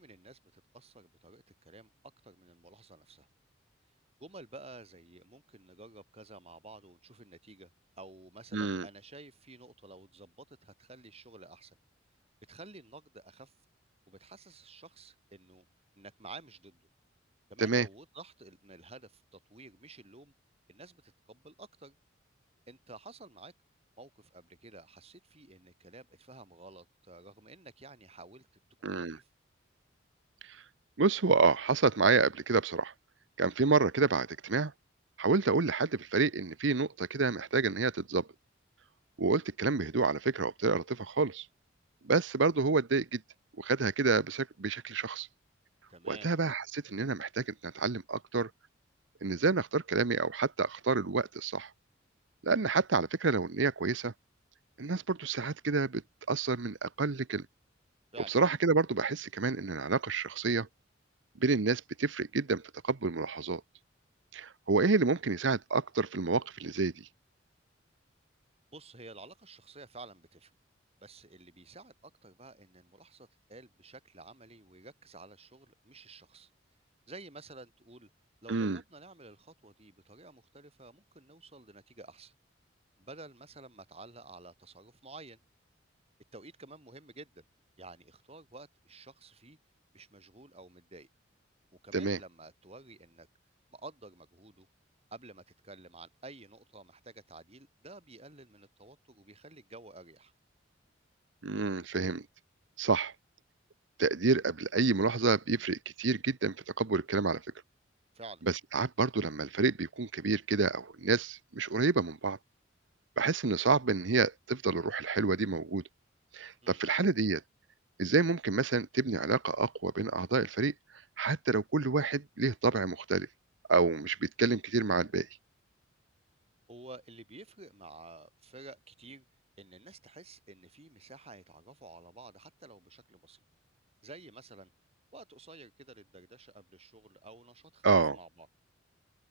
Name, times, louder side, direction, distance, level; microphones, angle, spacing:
voice 1, 0.0-1.9 2.2-3.3 4.2-7.7 8.0-11.8 12.5-13.5 14.1-15.6 16.0-16.8 17.5-20.3 20.7-21.9 22.7-23.5 24.0-28.5 28.8-29.3 45.9-46.3 58.1-58.3 68.7-70.5 71.0-76.5 77.1-78.1 78.4-82.3 83.0-85.4 86.3-87.4 87.8-89.6 89.9-91.1 91.8-93.3 93.7-94.7 95.1-100.3 108.1-108.4 116.6-117.0 126.7-129.2 129.6-133.4 134.0-134.7 135.1-138.5, right 2 dB, 30° right, 6.0 m, -51 dB
voice 2, 8.5-8.9 17.6-17.9 28.8-29.2 30.4-30.6 31.0-32.9 33.4-34.7 35.2-38.3 39.2-41.5 42.1-43.2 43.6-45.3 46.0-48.5 49.2-51.7 52.4-54.1 54.8-56.0 56.3-57.4 58.3-60.7 61.4-63.6 64.3-66.9 78.5-78.8 91.9-92.2 101.4-102.2 102.8-103.1 104.0-107.5 108.5-112.4 113.2-115.8 116.3-117.4 118.0-120.7 121.2-123.3 123.7-125.3 137.8-138.2, right 4 dB, 80° right, 0.9 m, -29 dB
head